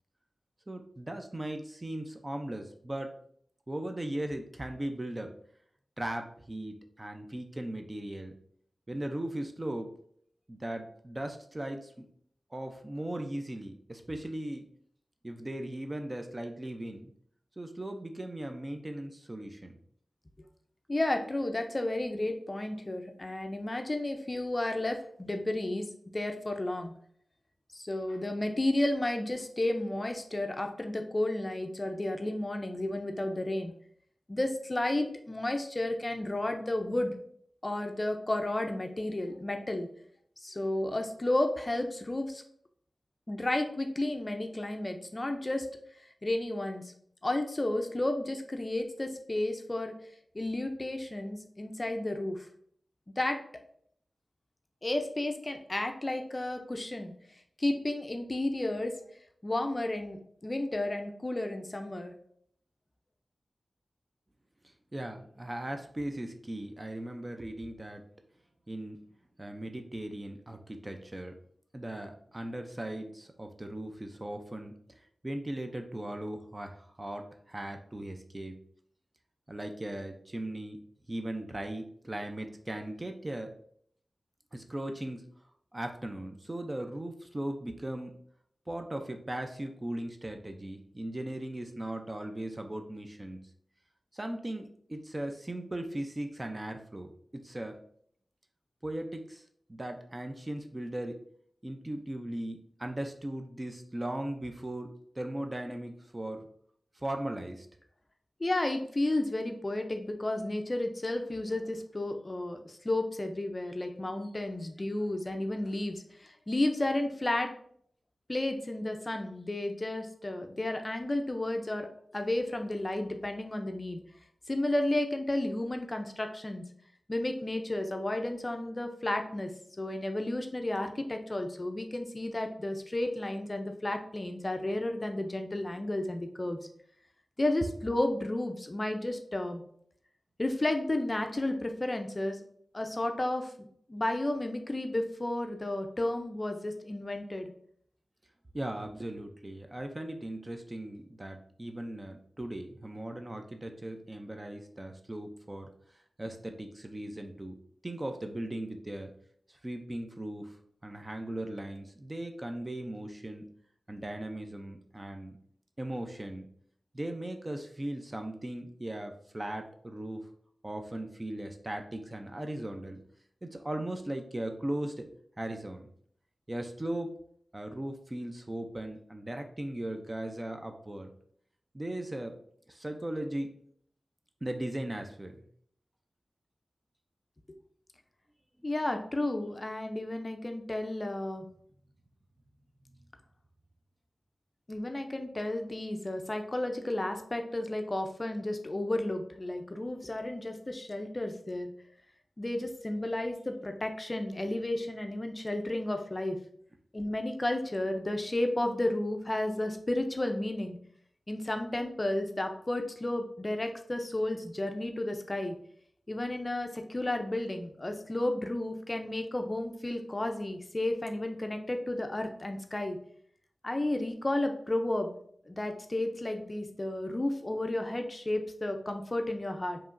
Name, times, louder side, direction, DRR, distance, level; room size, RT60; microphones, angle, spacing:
voice 1, 0.7-3.1 3.7-5.3 6.0-8.4 8.9-9.9 10.5-12.1 12.5-14.7 15.2-17.1 17.6-19.8 64.9-68.0 68.7-69.0 69.4-71.4 71.7-78.6 79.5-80.8 81.1-83.5 84.5-85.3 85.7-88.1 88.7-93.5 94.1-97.8 98.8-99.4 99.7-101.2 101.6-106.5 107.0-107.7 148.5-155.7 156.2-157.6 157.8-159.1 159.5-160.5 160.8-163.5 163.9-165.4 165.8-166.5 166.9-170.3 170.6-173.0 173.4-175.1 175.4-175.9 176.5-177.1 177.5-181.1 181.7-182.4 182.7-183.5 184.4-185.4, right 1 dB, 25° right, 5 dB, 0.4 m, -38 dB
voice 2, 20.9-26.9 27.7-33.7 34.3-37.2 37.6-39.9 40.4-42.4 43.3-45.7 46.2-46.8 47.2-49.9 50.3-52.5 53.2-53.4 54.8-57.1 57.6-58.9 59.4-62.1 108.4-117.5 118.3-121.9 122.1-124.0 124.5-126.6 127.1-129.5 129.8-136.6 137.4-139.6 140.4-142.4 142.7-147.5 188.6-191.5 194.7-201.7 202.4-206.4 206.9-210.8 211.3-215.6 216.1-223.0 223.6-225.1 225.5-229.8, left 1 dB, 30° left, 5 dB, 0.4 m, -32 dB
4.7 x 3.0 x 2.5 m, 0.64 s
wide cardioid pair, 85°, 0 cm